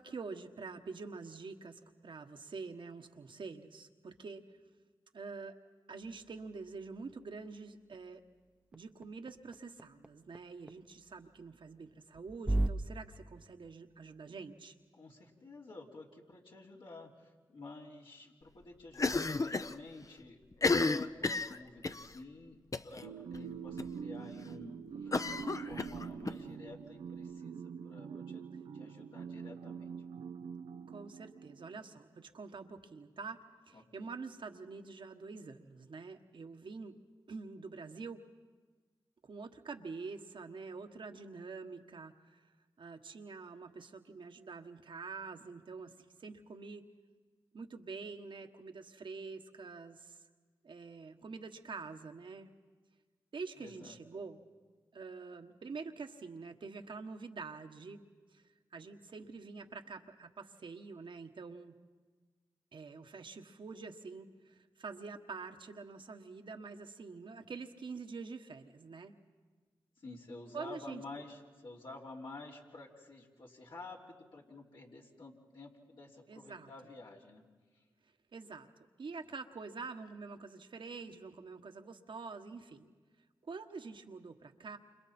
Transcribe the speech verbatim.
aqui hoje para pedir umas dicas para você, né, uns conselhos, porque uh, a gente tem um desejo muito grande é, de comidas processadas, né? E a gente sabe que não faz bem para a saúde, então será que você consegue aj- ajudar a gente? Com certeza, eu estou aqui para te ajudar, mas para poder te ajudar, primeiramente, eu quero algumas dúvidas, sim, para que a gente possa criar aí um, de uma forma mais direta e precisa para te, te ajudar diretamente. Com certeza. Olha só, vou te contar um pouquinho, tá? Ok. Eu moro nos Estados Unidos já há dois anos, né? Eu vim do Brasil com outra cabeça, né? Outra dinâmica. Ah, tinha uma pessoa que me ajudava em casa, então, assim, sempre comi muito bem, né? Comidas frescas, eh, comida de casa, né? Desde que a gente Exato. chegou, hã, primeiro que assim, né, teve aquela novidade, a gente sempre vinha para cá pa a passeio, né, então, eh, o fast food, assim, fazia parte da nossa vida, mas assim, no aqueles quinze dias de férias, né. Sim, você Quando a usava gente mais você usava mais para que seja fosse rápido, para que não perdesse tanto tempo, pudesse aproveitar a Exato, viagem, né. exato. E aquela coisa: "Ah, vamos comer uma coisa diferente, vamos comer uma coisa gostosa", enfim. Quando a gente mudou para cá,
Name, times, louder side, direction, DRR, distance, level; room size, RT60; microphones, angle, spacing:
voice 1, 0.0-4.4 5.1-5.6 5.9-8.2 8.7-14.7 30.9-37.0 37.3-38.2 39.2-42.5 42.8-46.8 47.5-50.2 50.6-52.5 53.3-54.4 54.9-58.0 58.3-61.7 62.7-69.1 70.5-71.0 76.3-76.7 78.3-78.7 79.0-82.9 83.5-84.8, right 4 dB, 65° right, 6 dB, 1.4 m, -46 dB
sound 1, 6.0-12.7, right 1 dB, 10° right, 0.9 m, -40 dB
voice 2, 14.9-20.4 20.7-27.5 27.8-28.5 28.7-29.9 33.7-33.8 53.6-54.0 70.0-77.4, left 2 dB, 70° left, -4 dB, 3.4 m, -50 dB
Cough, 19.0-19.8 20.0-20.1 20.5-22.1 22.7-23.0 23.3-23.4 23.8-23.9 25.1-26.4, left 3 dB, 40° left, 0.8 m, -32 dB
sound 2, 23.0-31.8, right 6 dB, 85° right, 0.7 m, -45 dB
29.0 x 26.0 x 4.4 m, 1.4 s
supercardioid pair, 40°, 9 cm